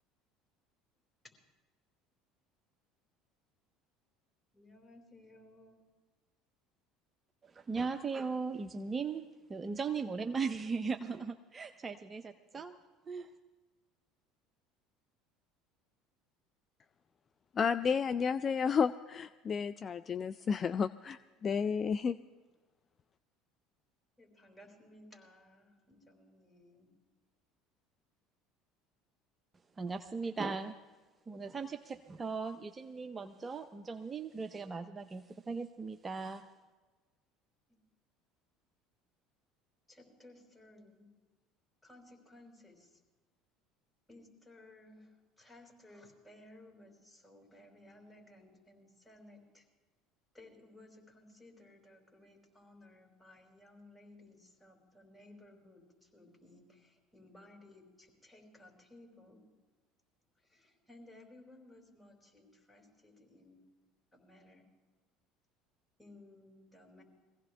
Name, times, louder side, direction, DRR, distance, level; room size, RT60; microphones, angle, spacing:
voice 1, 4.5-5.9 24.2-26.9 37.7-37.8 39.9-41.1 41.8-43.0 44.1-49.6 50.3-59.4 60.4-63.6 64.1-64.7 66.0-67.0, left 1 dB, 10° left, 0 dB, 4.7 m, -58 dB
voice 2, 7.4-12.8 13.1-13.3 29.8-30.7 31.3-36.5, right 4 dB, 25° right, 7 dB, 0.7 m, -38 dB
voice 3, 17.5-22.2, left 6 dB, 40° left, 14 dB, 0.4 m, -32 dB
22.0 x 16.0 x 3.3 m, 1.3 s
hypercardioid pair, 70°, 0 cm